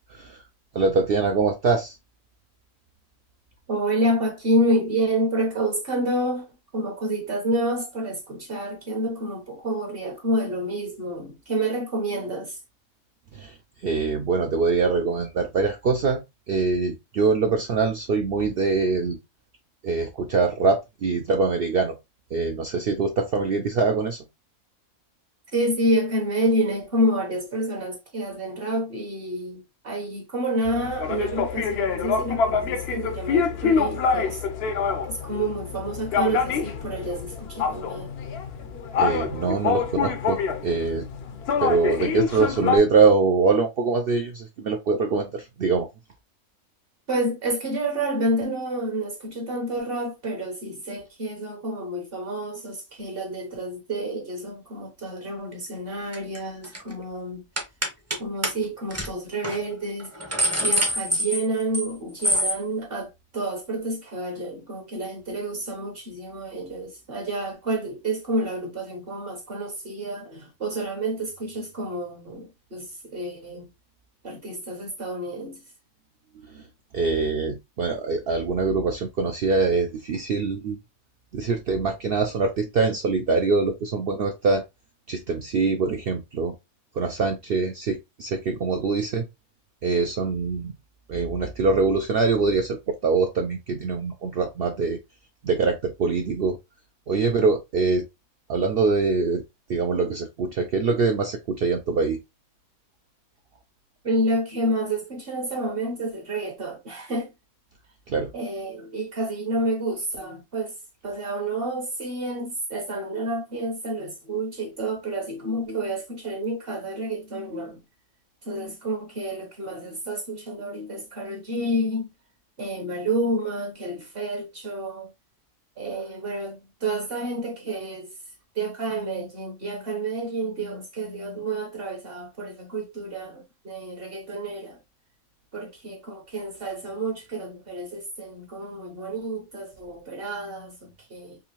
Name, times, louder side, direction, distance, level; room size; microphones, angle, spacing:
voice 1, 0.7-2.0 13.3-13.6 13.8-16.2 16.5-19.2 19.8-21.9 22.3-24.2 39.0-41.1 41.6-45.9 76.5-76.6 76.9-80.8 81.3-84.6 85.1-86.5 87.0-89.3 89.8-90.7 91.1-95.0 95.4-96.6 97.1-98.1 98.5-99.4 99.7-102.2 108.1-108.3, right 4 dB, 70° right, 0.5 m, -23 dB
voice 2, 3.7-6.5 6.7-12.6 25.5-34.4 35.1-38.1 47.1-57.4 58.2-60.1 60.6-73.7 74.2-75.6 104.0-107.3 108.3-110.8 111.0-117.8 118.5-122.1 122.6-125.1 125.8-128.1 128.6-134.8 135.5-141.4, right 1 dB, 45° right, 1.0 m, -29 dB
sound 1, 30.7-42.8, left 5 dB, 60° left, 0.7 m, -26 dB
sound 2, 56.1-56.4 56.6-56.9 57.6-58.2 58.4-58.5 58.9-59.1 59.4-59.6 60.0-61.9 62.2-62.6, equal, 15° right, 0.5 m, -24 dB
3.6 x 2.6 x 2.8 m
omnidirectional pair, 1.5 m